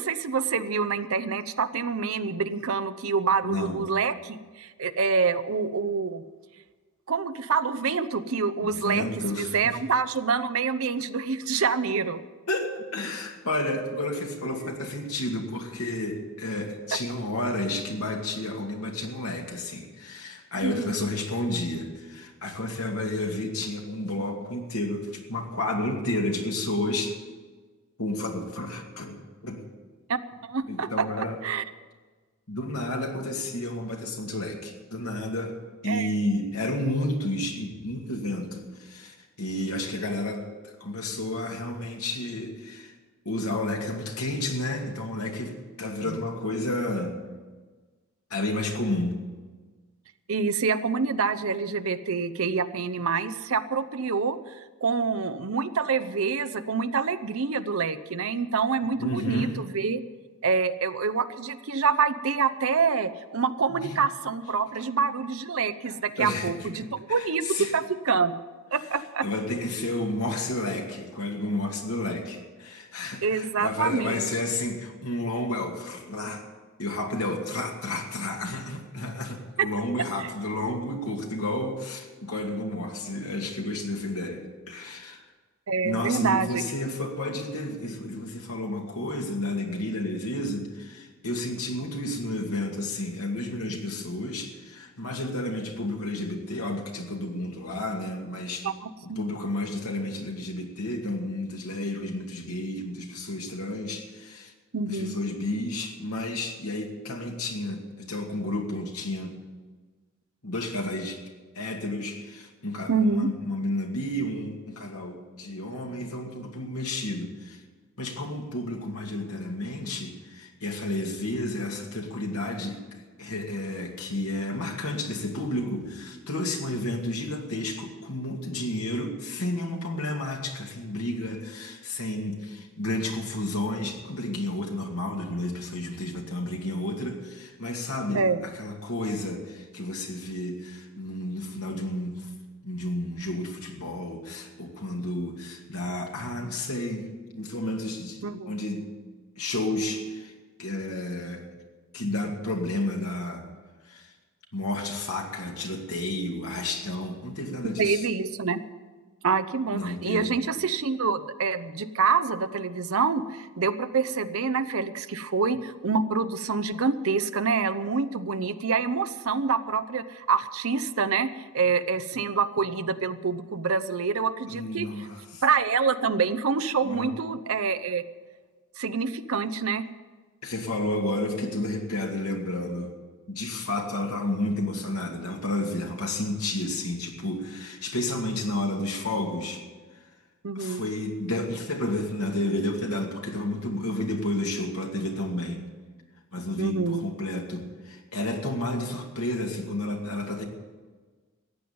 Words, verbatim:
Não sei se você viu na internet, está tendo um meme brincando que o barulho Não. do leque, é, o, o, como que fala? O vento que os leques fizeram está ajudando o meio ambiente do Rio de Janeiro. Olha, agora que você falou faz até sentido, porque é, tinham horas que batia, alguém batia no leque, assim. Aí outra pessoa respondia. Aí quando você vai ver, tinha um bloco inteiro, tipo uma quadra inteira de pessoas, um falando. Então, era, do nada acontecia uma bateção de leque, do nada, e eram muitos, muito vento. E acho que a galera começou a realmente usar o leque, é muito quente, né? Então o leque tá virando uma coisa é bem mais comum. Isso, e a comunidade L G B T Q I A P N mais, se apropriou com muita leveza, com muita alegria do leque, né? Então é muito uhum. bonito ver. É, eu, eu acredito que já vai ter até uma comunicação própria de barulhos de leques daqui a pouco, de tão bonito que tá ficando. Vai ter que ser o Morse leque, com o Morse do leque. Exatamente. Vai, vai ser assim, um longo é o trá, e o rápido é o trá, trá, trá. Longo e rápido, longo e curto, igual o código Morse. Acho que eu gostei dessa ideia. É Nossa, verdade. Você, pode ter, você falou uma coisa da alegria, da leveza. Eu senti muito isso no evento, assim, eram dois milhões de pessoas, majoritariamente público L G B T, óbvio que tinha todo mundo lá, né? Mas o público é majoritariamente L G B T, então muitas lésbicas, muitos gays, muitas pessoas trans, uhum. muitas pessoas bis, mas, e aí também tinha, eu estava com um grupo onde tinha dois casais héteros, um, uhum. uma, uma menina bi, um, um casal de homens, então um grupo mexido. Mas como público majoritariamente, e essa leveza, essa tranquilidade é, que é marcante desse público, trouxe um evento gigantesco com muito dinheiro, sem nenhuma problemática, sem briga, sem grandes confusões, uma briguinha ou outra normal, das milhões de pessoas juntas vai ter uma briguinha ou outra, mas sabe, é. aquela coisa que você vê no, no final de um, de um jogo de futebol, ou quando dá, ah, não sei, em momentos de, onde shows é, que dá problema, dá morte, faca, tiroteio, arrastão, não teve nada disso. Teve isso, né? Ai, que bom. Não, e a gente assistindo é, de casa, da televisão, deu para perceber, né, Félix, que foi uma produção gigantesca, né, muito bonita, e a emoção da própria artista, né, é, é, sendo acolhida pelo público brasileiro, eu acredito que para ela também foi um show muito é, é, significante, né? Você falou agora, eu fiquei tudo arrepiado lembrando. De fato, ela estava muito emocionada, dava para ver, dava para sentir, assim, tipo, especialmente na hora dos fogos, uhum. foi, não sei pra ver na T V, deu ter dado, porque tava muito, eu vi depois do show pela T V também, mas não vi uhum. por completo. Ela é tomada de surpresa, assim, quando ela, ela tá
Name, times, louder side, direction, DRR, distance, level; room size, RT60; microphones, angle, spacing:
voice 1, 0.0-6.2 7.1-9.1 9.4-12.2 14.4-14.7 20.6-20.9 30.4-31.6 35.9-36.1 46.0-46.2 50.3-54.4 54.8-60.0 60.4-68.4 68.7-69.3 73.2-74.3 79.6-79.7 80.2-80.3 85.7-86.6 98.6-99.2 104.7-105.2 112.9-113.3 138.1-138.5 148.2-148.5 157.8-158.6 159.2-171.3 171.5-174.9 175.4-178.0 178.8-179.9 190.4-190.8 196.6-197.0, right 5 dB, 75° right, 12 dB, 0.7 m, -26 dB
voice 2, 3.4-3.9 8.6-9.8 12.5-27.2 28.0-29.2 29.4-29.6 30.7-31.4 32.5-35.6 35.8-42.9 43.2-47.2 48.3-49.2 59.0-59.5 63.7-64.0 66.2-67.7 69.2-76.4 76.8-85.2 85.8-98.7 99.0-104.5 104.9-109.4 110.4-111.2 111.6-117.6 118.0-122.8 123.2-142.3 142.6-147.1 147.3-148.9 149.4-150.3 150.6-151.5 151.9-153.5 153.9-154.1 154.5-158.0 159.7-160.3 174.5-175.4 176.8-177.2 180.4-182.9 183.3-189.6 190.5-195.6 196.3-200.5, left 1 dB, 90° left, 2 dB, 2.4 m, -31 dB
14.5 x 9.4 x 8.7 m, 1.4 s
head